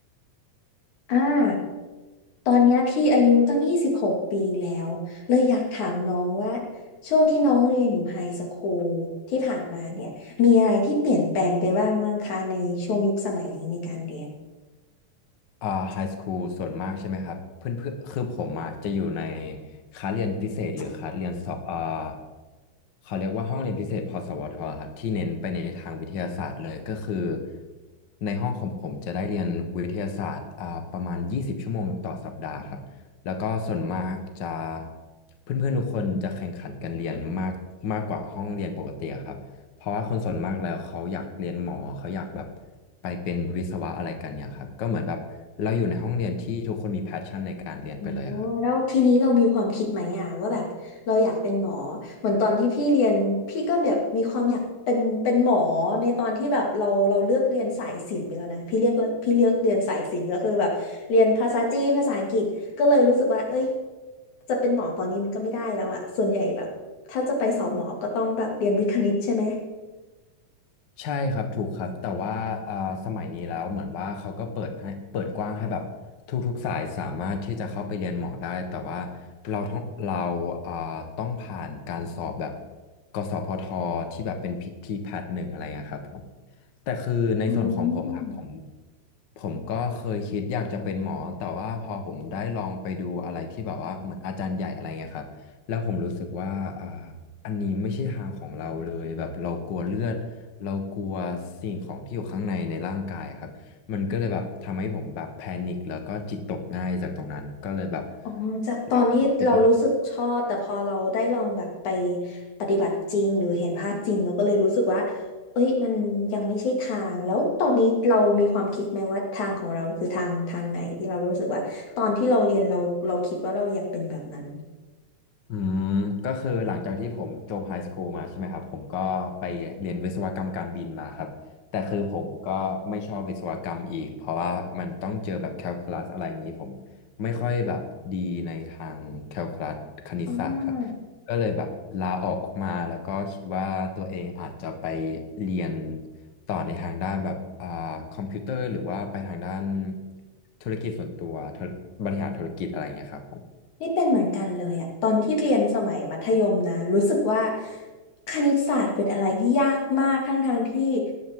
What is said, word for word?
อ่าตอนเนี้ยพี่อายุตั้งยี่สิบหกปีแล้วเลยอยากถามน้องว่าช่วงที่น้องเรียนอยู่ไฮสคูลที่ผ่านมาเนี่ยมีอะไรที่เปลี่ยนแปลงไปบ้างบ้างคะในช่วงยุคสมัยนี้ในการเรียนอ่าไฮสคูลส่วนมากใช่ไหมครับเพื่อนเพื่อคือผมอ่ะจะอยู่ในคลาสเรียนพิเศษหรือคลาสเรียนสอบอ่าเขาเรียกว่าห้องเรียนพิเศษพสวทครับที่เน้นไปในทางวิทยาศาสตร์เลยก็คือในห้องของผมจะได้เรียนวิทยาศาสตร์อ่าประมาณยี่สิบชั่วโมงต่อสัปดาห์ครับแล้วก็ส่วนมากจะเพื่อนๆทุกคนจะแข่งขันกันเรียนมากมากกว่าห้องเรียนปกติอะครับ เพราะว่าคนส่วนมากแล้วเขาอยากเรียนหมอเขาอยากแบบไปเป็นวิศวะอะไรกันเนี่ยครับก็เหมือนแบบเราอยู่ในห้องเรียนที่ทุกคนมีแพชชั่นในการเรียนไปเลยครับแล้วทีนี้เรามีความคิดไหมอ่ะว่าแบบเราอยากเป็นหมอเหมือนตอนที่พี่เรียนพี่ก็แบบมีความอยากเป็นเป็นหมอในตอนที่แบบเราเราเลือกเรียนสายศิลป์ไปแล้วนะพี่เรียกว่าพี่เลือกเรียนสายศิลป์ก็คือแบบเรียนภาษาจีนภาษาอังกฤษก็เลยรู้สึกว่าเอ้ยจะเป็นหมอตอนนี้มันก็ไม่ได้แล้วอะส่วนใหญ่แบบถ้าจะไปสอบหมอก็ต้องแบบเรียนวิทย์คณิตใช่ไหมใช่ครับถูกครับแต่ว่าอ่าสมัยนี้แล้วเหมือนว่าเขาก็เปิดให้เปิดกว้างให้แบบทุกๆสายสามารถที่จะเข้าไปเรียนหมอได้แต่ว่าเราต้องเราอ่าต้องผ่านการสอบแบบกสพทที่แบบเป็นพิธีแพทหนึ่งอะไรอะครับผมแต่คือในอืส่วนของผมครับผม มผมก็เคยคิดอยากจะเป็นหมอแต่ว่าพอผมได้ลองไปดูอะไรที่แบบว่าเหมือนอาจารย์ใหญ่อะไรเงี้ยครับแล้วผมรู้สึกว่าอ่าอันนี้ไม่ใช่ทางของเราเลยแบบเรากลัวเลือดเรากลัวสิ่งของที่อยู่ข้างในในร่างกายครับมันก็เลยแบบทำให้ผมแบบแพนิคแล้วก็จิตตกง่ายจากตรงนั้นก็เลยแบบอ๋อจากตอนที่เรารู้สึกชอบแต่พอเราได้ลองแบบไปปฏิบัติจริงหรือเห็นภาพจริงเราก็เลยรู้สึกว่าเอ้ยมันยังไม่ใช่ทางแล้วตอนนี้เรามีความคิดไหมว่าทางของเราคือทางทางไหนที่เรารู้สึกว่าตอนที่เราเรียนเราเราคิดว่าเราอยากเป็นแบบนั้นอืมก็คือหลังจากที่ผมจบไฮสคูลมาใช่ไหมครับผมก็ไปเรียนวิศวกรรมการบินมาครับแต่คือผมก็ไม่ชอบวิศวกรรมอีกเพราะว่ามันต้องเจอแบบแคลคูลัสอะไรอย่างนี้ผมไม่ค่อยแบบดีในทางแคลคูลัสคณิตอ๋ศาสตร์ครับอก็เลยแบบลาออกมาแล้วก็คิดว่าตัวเองอาจจะไปเรียนต่อในทางด้านแบบอ่าคอมพิวเตอร์หรือว่าไปทางด้านธุรกิจส่วนตัวธุรบริหารธุรกิจอะไรอย่างเงี้ยครับผม นี่เป็นเหมือนกันเลยอะตอนที่เรียนสมัยมัธยมนะรู้สึกว่าคณิตศาสตร์เป็นอะไรที่ยากมากทั้งทางที่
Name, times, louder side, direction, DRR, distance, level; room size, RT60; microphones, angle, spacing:
voice 1, 1.1-1.6 2.5-6.6 7.0-14.3 48.0-62.5 62.8-63.7 64.5-66.7 67.1-69.6 87.5-88.4 108.3-115.1 115.6-124.6 140.3-140.9 153.8-157.8 158.3-161.1, left 2 dB, 80° left, 0 dB, 3.6 m, -23 dB
voice 2, 15.6-19.6 19.9-22.2 23.0-27.4 28.2-32.8 33.2-34.9 35.5-39.4 39.8-42.5 43.0-45.3 45.6-48.5 71.0-75.9 76.3-82.6 83.1-86.2 86.9-88.6 89.4-95.3 95.7-97.2 97.4-100.3 100.6-103.6 103.9-108.1 108.9-109.1 109.4-109.6 125.5-131.3 131.7-136.8 137.2-140.9 141.3-146.0 146.5-150.0 150.6-153.4, left 5 dB, 55° left, 6 dB, 1.3 m, -30 dB
18.0 x 10.5 x 3.6 m, 1.2 s
omnidirectional pair, 3.3 m